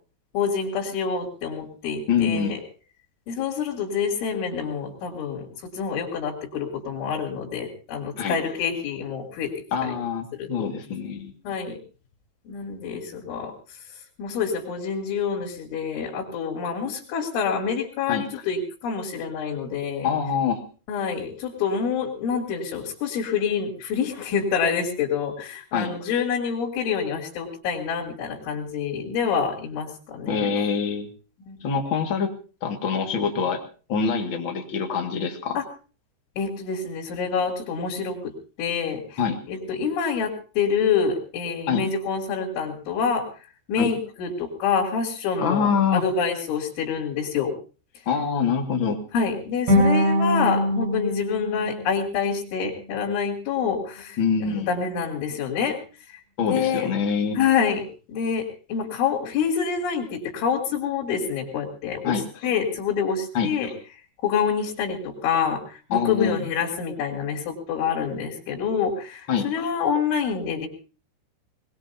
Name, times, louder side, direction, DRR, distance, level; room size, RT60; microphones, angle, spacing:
voice 1, 0.3-2.6 3.3-9.5 9.8-10.0 10.3-10.7 11.5-11.8 12.5-20.1 20.9-30.5 31.5-31.6 35.6-35.7 36.4-39.2 39.5-43.3 43.7-47.5 49.1-55.8 56.1-56.9 57.4-63.7 64.2-70.7, left 6 dB, 80° left, -5 dB, 5.3 m, -27 dB
voice 2, 2.1-2.5 8.2-8.4 9.7-11.3 18.1-18.2 20.0-20.6 25.7-25.9 30.3-31.1 31.6-32.3 32.6-33.6 33.9-35.6 39.2-39.4 41.7-41.8 43.8-43.9 45.4-46.0 48.0-49.0 54.2-54.7 56.4-57.4 62.0-62.2 63.3-63.5 65.9-66.4 69.3-69.5, left 6 dB, 55° left, 4 dB, 1.3 m, -25 dB
sound 1, 49.7-52.8, left 1 dB, 80° right, 7.3 m, -23 dB
22.0 x 20.5 x 2.8 m, 0.36 s
omnidirectional pair, 5.4 m